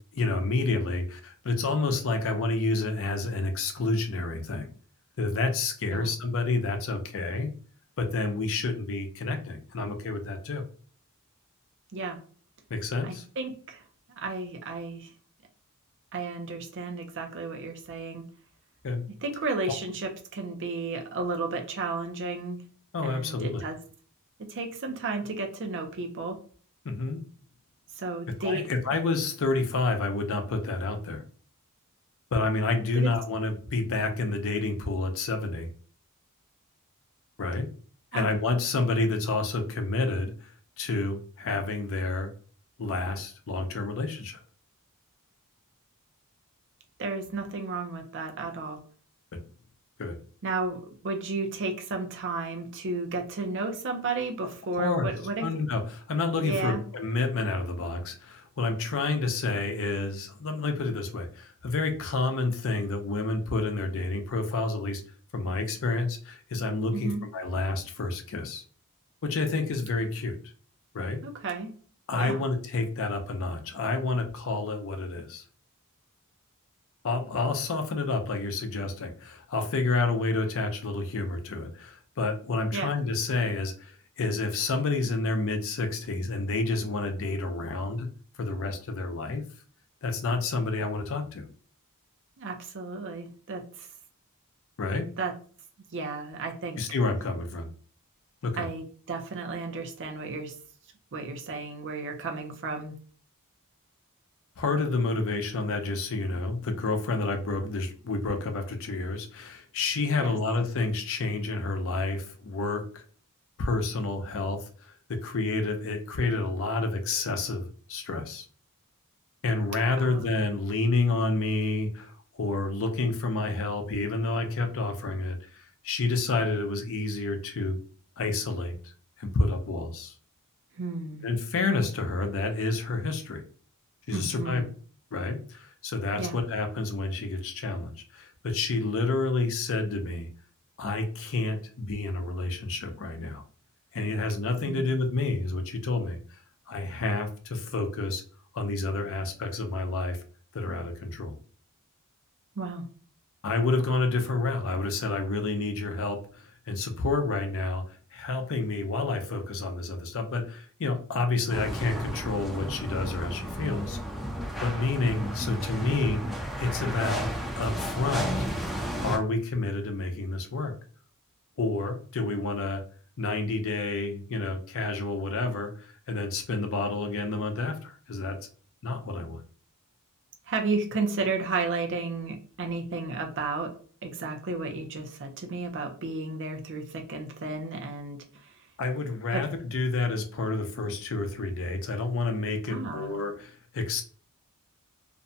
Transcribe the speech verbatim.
you know, immediately, but it's almost like I wanna use it as an exclusionary thing. If that scares Mm. somebody, that's okay, but then we shouldn't be connecting, and I'm okay with that too. Yeah. Make I sense? think I I I understand exactly what you're saying. I Good. think Oh relationships can be a little bit challenging, oh, and it absolutely. does it takes some time to get to know people. Mhm. So If I date if I was thirty-five, I would not put that out there. But, I mean, I do but not it's wanna be back in the dating pool at seventy, right? And I want somebody that's also committed to having their last long-term relationship. there is nothing wrong with that at all. Good, good. Now, would you take some time to get to know somebody Of before what course. what No, ex no, no. I'm not looking for Yeah, commitment out of the box. What I'm trying to say is, let let me put it this way, a very common thing that women put in their dating profiles, at least from my experience, is "I'm looking for mhm, my last first kiss," which I think is very cute, right? okay, I yeah, wanna take that up a notch. I wanna call it what it is. I'll I'll soften it up like you're suggesting. I'll figure out a way to attach a little humor to it. But what I'm yeah, trying to say is is if somebody's in their mid-sixties and they just wanna date around for the rest of their life, that's not somebody I wanna talk to, absolutely. That's right? that's yeah, I You see think where I'm coming from. Okay. I definitely understand what you're s what you're saying, where you're coming from. Part of the motivation on that, just so you know, the girlfriend that I broke this we broke up after two years, she had a lot Yes. of things change in her life, work, personal health, that created it created a lot of excessive stress. And rather Oh, than leaning on me or looking for my help, even though I kept offering it, she decided it was easier to isolate and put up walls. hmm, In fairness to her, that is her history. She's a survivor, mhm, right? So that's yeah, what happens when she gets challenged. But she literally said to me, "I can't be in a relationship right now." And it has nothing to do with me, is what she told me. I have to focus on these other aspects of my life that are out of control. wow, I would have gone a different route. I would have said, "I really need your help and support right now, helping me while I focus on this other stuff." But, you know, obviously I can't control what she does or how she feels. But meaning, so to me, it's about upfront, are we committed to making this work? Or do we want a ninety day, you know, casual whatever, and then spin the bottle again the month after? Because that's not what I want. have you considered highlighting anything about exactly what you just said to me about being there through thick and thin, and I would have rather do that as part of the first two or three dates. I don't wanna make it ah, more ex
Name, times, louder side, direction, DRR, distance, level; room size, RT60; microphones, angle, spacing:
voice 1, 0.1-4.7 5.2-7.5 8.0-10.6 12.7-13.2 18.8-19.0 19.7-19.8 22.9-23.6 26.8-27.2 28.4-31.2 32.3-35.7 37.4-37.7 38.1-40.5 40.8-42.3 42.8-44.4 49.3-49.4 50.0-50.2 54.8-55.1 55.4-65.0 65.3-68.6 69.2-70.4 70.9-71.2 72.1-75.4 77.0-88.1 88.4-89.4 90.0-91.4 94.8-95.1 96.7-97.7 98.4-98.7 104.6-113.0 113.6-118.5 119.4-127.8 128.2-130.1 131.2-133.4 134.1-134.6 135.1-140.3 140.8-143.4 143.9-146.2 146.7-148.2 148.5-150.2 150.5-151.4 153.4-164.0 164.6-166.2 166.6-167.3 167.6-168.5 169.0-170.7 171.6-172.8 173.2-178.4 178.8-179.4 188.8-194.0, left 3 dB, 65° left, 6 dB, 0.5 m, -29 dB
voice 2, 13.0-13.8 14.1-15.1 16.1-18.2 19.2-22.6 23.0-23.8 24.4-26.4 28.0-28.7 33.0-33.1 38.1-38.3 47.0-48.8 50.4-55.5 56.4-56.8 66.9-67.2 71.2-71.7 72.2-72.4 82.7-83.0 92.4-93.9 95.2-95.3 95.9-96.8 98.6-100.6 101.1-103.0 110.2-110.4 120.0-120.4 130.7-131.3 134.1-134.7 136.2-136.3 144.7-145.0 152.6-152.8 180.5-183.7 184.0-188.5 189.3-189.5 192.7-193.2, right 3 dB, 60° right, 4 dB, 0.6 m, -33 dB
sound 1, 161.5-169.2, equal, ahead, 0.5 m, -33 dB
2.6 x 2.1 x 2.6 m, 0.42 s
head